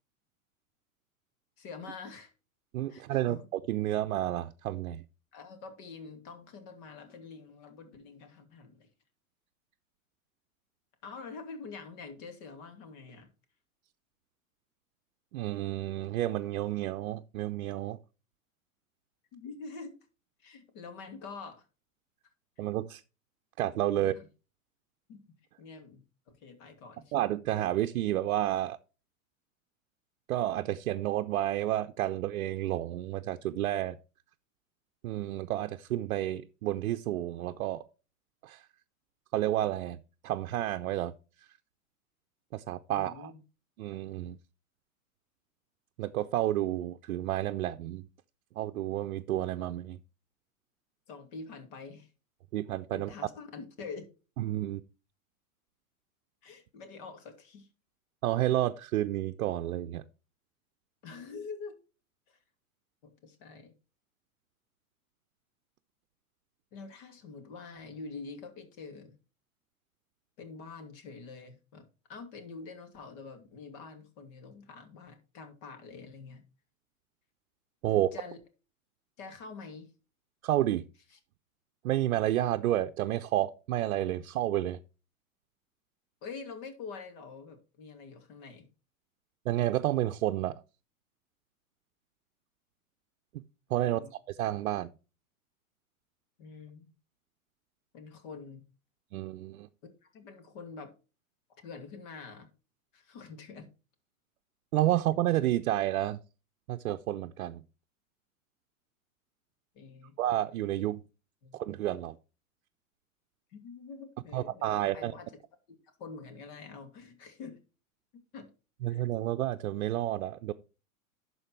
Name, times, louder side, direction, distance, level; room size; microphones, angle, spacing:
voice 1, 1.6-2.3 2.9-3.5 5.3-8.9 11.0-13.3 19.3-19.9 20.4-21.7 22.6-22.7 23.9-24.3 25.1-27.1 42.9-43.4 51.1-52.1 52.9-54.1 56.4-57.7 61.0-61.8 62.3-62.4 63.0-63.7 66.7-69.1 70.4-76.5 77.9-78.4 79.2-79.9 81.1-81.2 86.2-88.7 93.8-94.1 96.4-96.9 97.9-98.6 99.8-100.9 101.6-102.5 102.9-103.7 109.7-110.2 111.4-111.6 113.5-115.3 115.7-117.6 118.1-118.5 118.9-119.0, left 4 dB, 55° left, 2.5 m, -46 dB
voice 2, 2.7-5.0 15.3-18.0 22.6-23.0 23.6-24.1 27.1-28.8 30.3-34.0 35.0-37.8 38.4-38.6 39.3-40.0 40.2-41.1 42.5-43.3 43.8-44.4 46.0-48.1 48.6-50.0 52.5-53.1 54.4-54.8 58.2-60.0 77.8-78.1 80.4-80.8 81.8-84.8 89.5-90.6 93.7-94.0 94.3-94.9 99.1-99.7 104.7-106.2 106.7-107.6 110.2-111.0 111.5-112.1 114.3-115.1 118.8-120.5, right 13 dB, 70° right, 0.6 m, -30 dB
11.5 x 4.3 x 4.4 m
hypercardioid pair, 105°, 42 cm